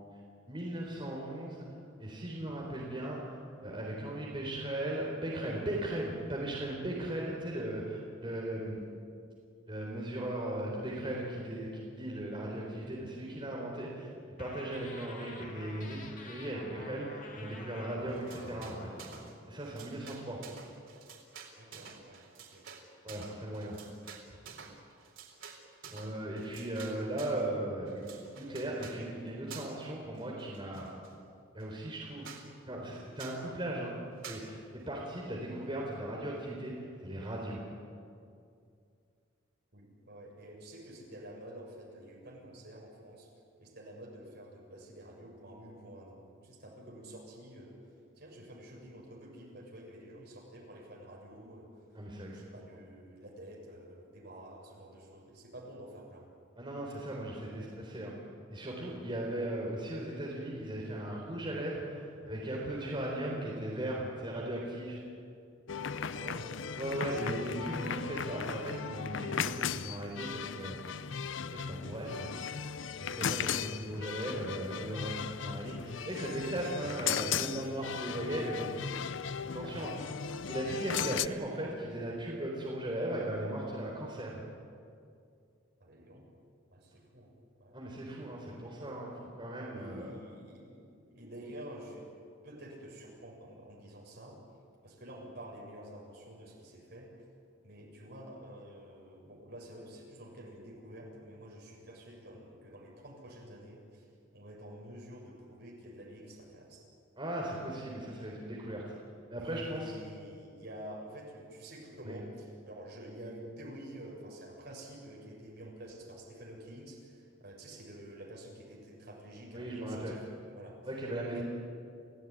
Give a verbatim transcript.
mille neuf cent onze, et si je me rappelle bien, euh, avec Henri Becherel, Becquerel, Becquerel, pas Becherel, Becquerel, tu sais, le, le, le mesureur euh, de Becquerel qui, dé- qui dit le- la radioactivité, c'est lui qui l'a inventé. Il partageait avec Henri des études avec Becquerel, il a découvert la radio, et cetera. Et ça, c'est en mille neuf cent trois. Voilà, c'est moyen. Euh, et puis euh, là, euh, nucléaire, il y a une il y a une autre invention pour moi qui m'a. Là aussi, je trouve. Enfin, c'est un couplage. Hein. C'est c'est parti de la découverte de la radioactivité, les radios. Oui, bah ouais. Et on sait que c'était à la mode en fait. Il y a eu plein de concerts en France, et c'était à la mode de faire de passer les radios pour un but ou pour un autre. Tu sais, c'était un peu comme une sortie. euh, Tiens, je vais faire du shopping entre copines. Bah, tu vois, il y avait des gens qui sortaient pour aller faire une radio, Ah, mais euh, ça. je sais pas, du- la tête, euh, des bras, ce genre de choses. Et c'est pas bon d'en faire plein. Ah non, non, c'est ça, moi j'étais déstressé. Hein. Et surtout, il y avait euh, aussi aux États-Unis, ils avaient fait un rouge à lèvres avec un peu d'uranium qui était vert, c'est radioactif. Ouais, ouais, et, et puis, ils fait ça, ça fait dans la vie, c'est pas vrai. C'est rouge à lèvres, euh, dans la vie. Et ça déplace, hein, euh, dans le noir que vous voyez, euh, attention, hein. Et la fille, elle fait la pub en fait, qui faisait la pub sur rouge à lèvres, et ben, elle est morte d'un cancer. Ah, bah, dis donc. Ah, c'est fou. Ah, mais c'est fou, hein, c'est pour ça, hein, faut quand même. euh, Et, et d'ailleurs, je vais peut-être te surprendre en, en disant ça, parce que là on parle des meilleures inventions de ce qui s'est fait, mais tu vois, euh, bon, là c'est c'est plus dans le cadre d'une découverte, mais moi je suis persuadé que dans, que dans les trente prochaines années, on va être en mesure de prouver qu'il y a de la vie extraterrestre. Ah, c'est possible, ça, ça va être une découverte. Mais après, je pense. Et il y a, en fait, tu sais que comment. Oui. Alors, je- il y a une théorie, euh, enfin, c'est un principe euh, qui a été mis en place par Stephen Hawking. Euh, tu sais, c'est le- la personne qui était tétraplégique, Oui, je me rappelle. voilà. C'est vrai qu'il y avait la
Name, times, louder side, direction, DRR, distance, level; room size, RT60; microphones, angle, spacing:
voice 1, 0.5-1.6 2.0-3.4 3.6-8.8 9.7-14.1 14.4-18.9 19.5-20.4 23.0-23.8 25.9-30.9 31.5-32.3 32.7-37.7 51.9-52.4 56.6-58.1 58.5-65.0 66.8-70.7 71.4-72.3 73.1-78.7 79.5-79.9 80.5-84.4 87.7-90.1 107.2-108.8 109.3-109.9 112.0-112.2 119.5-120.1 120.8-121.4, right 1 dB, 25° right, -3 dB, 4.2 m, -37 dB
sound 1, 14.4-19.3, left 2 dB, 40° left, 2.7 m, -48 dB
sound 2, 18.1-19.3 19.6-27.5 27.9-29.0 29.5-29.9 30.2-31.1 31.6-31.7 31.9-32.0 32.2-32.5 33.2-33.4 34.2-34.5, right 6 dB, 85° right, 4.3 m, -50 dB
voice 2, 21.6-22.6 39.7-43.3 43.6-47.8 48.2-51.7 52.2-56.3 57.1-57.6 58.8-59.0 66.1-66.4 72.9-73.3 79.6-80.3 80.9-81.1 85.8-86.3 86.7-87.8 89.7-92.1 92.4-94.4 94.8-97.1 97.6-104.1 104.3-106.8 109.4-120.2 120.5-120.8 121.3-121.4, right 1 dB, 55° right, -1 dB, 7.1 m, -49 dB
sound 3, 65.7-81.3, left 7 dB, 70° left, 0.6 m, -37 dB
29.0 x 16.5 x 9.9 m, 2.4 s
head